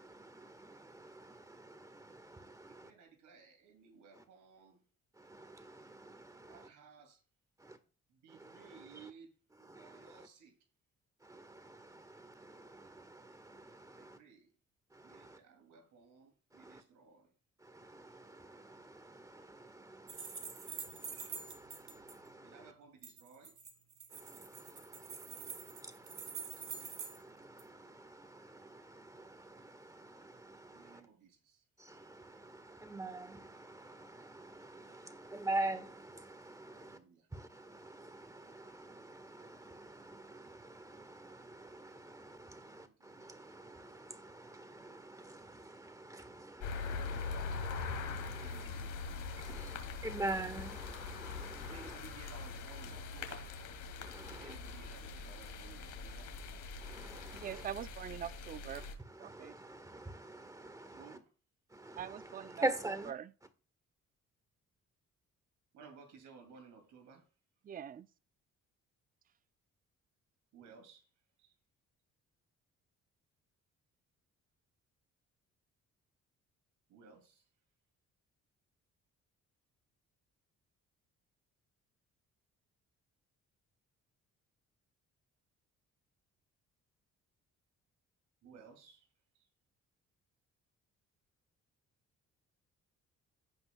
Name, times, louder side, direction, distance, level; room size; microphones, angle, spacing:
voice 1, 0.0-2.9 4.1-4.2 5.1-6.7 7.6-7.8 8.3-9.1 9.5-10.3 11.2-14.2 14.9-15.4 16.5-16.8 17.6-22.7 24.1-31.0 31.8-37.0 37.3-48.7 49.4-52.0 54.0-54.6 56.8-57.6 58.8-61.2 61.7-63.1, right 2 dB, 10° right, 1.4 m, -46 dB
voice 2, 2.7-4.8 6.5-7.2 8.2-9.3 9.7-10.6 13.9-14.5 15.0-17.3 22.4-23.6 30.7-31.6 36.7-37.3 42.5-43.3 48.4-49.6 51.6-53.5 54.3-56.3 60.9-61.3 65.7-67.2 70.5-71.0 71.4-71.5 76.9-77.4 88.4-89.1 89.4-89.5, right 6 dB, 75° right, 2.6 m, -58 dB
sound 1, 20.1-22.1 23.0-27.2 27.6-27.7, right 6 dB, 50° right, 2.0 m, -46 dB
sound 2, 46.6-58.9, left 4 dB, 80° left, 1.9 m, -43 dB
voice 3, 57.3-58.8 59.2-59.5 62.0-62.6 67.6-68.1, right 9 dB, 30° right, 0.4 m, -43 dB
16.0 x 5.4 x 2.2 m
cardioid pair, 90°, 30 cm